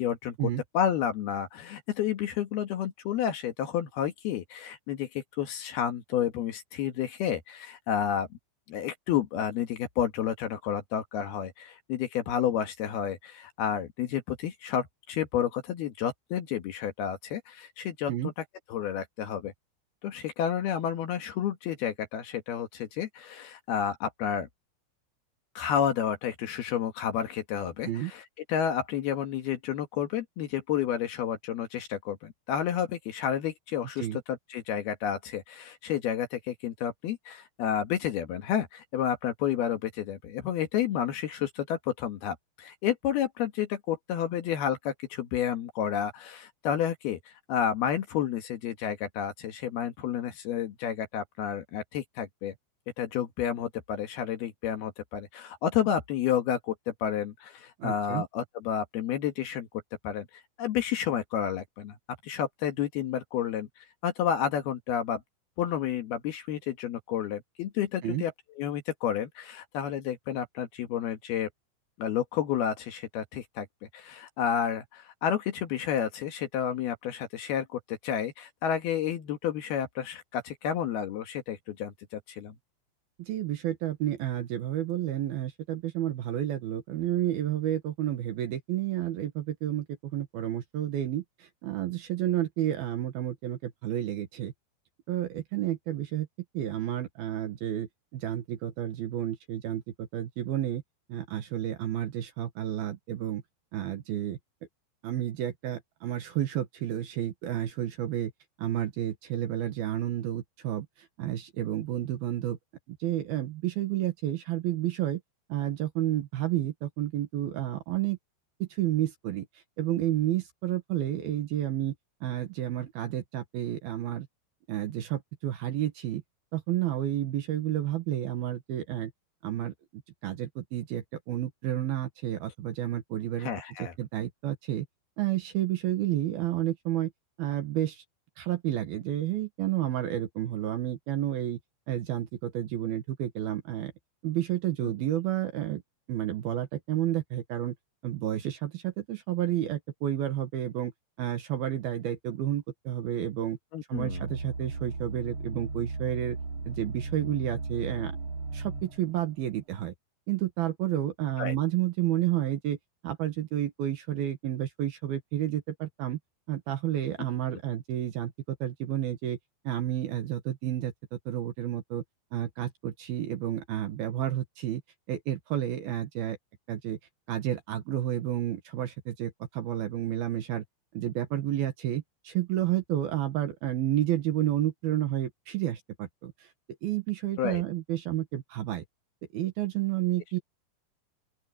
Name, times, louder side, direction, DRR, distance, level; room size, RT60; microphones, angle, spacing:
voice 1, 0.0-0.4 0.7-8.3 8.7-18.3 18.7-19.5 20.0-24.5 25.6-28.2 28.5-52.5 53.0-56.7 57.0-59.7 60.0-60.3 60.6-62.0 62.2-63.7 64.0-65.2 65.6-68.3 68.6-71.5 72.0-73.7 73.9-82.5 133.4-133.9 153.7-154.2 161.4-161.6 167.5-167.6 187.4-187.6, left 9 dB, 65° left, 3.1 m, -30 dB
voice 2, 57.8-58.2 68.0-68.2 83.2-94.5 95.1-96.3 96.5-100.8 101.1-103.4 103.7-104.4 105.0-108.3 108.6-112.6 112.9-115.2 115.5-118.2 118.6-119.5 119.8-121.9 122.2-124.3 124.7-126.2 126.5-129.1 129.4-133.5 133.8-134.9 135.2-137.1 137.4-138.0 138.4-141.6 141.9-143.9 144.2-145.8 146.1-147.7 148.0-150.9 151.2-153.6 153.9-156.4 156.7-158.1 158.5-159.9 160.3-162.8 163.0-166.2 166.5-169.4 169.6-172.0 172.3-174.8 175.1-176.4 176.7-177.0 177.3-180.6 180.9-186.5 186.8-188.8 189.3-190.4, right 12 dB, 65° right, 2.9 m, -31 dB
sound 1, 154.0-159.1 159.7-159.8, right 3 dB, 35° right, 3.8 m, -35 dB
open air
omnidirectional pair, 5.5 m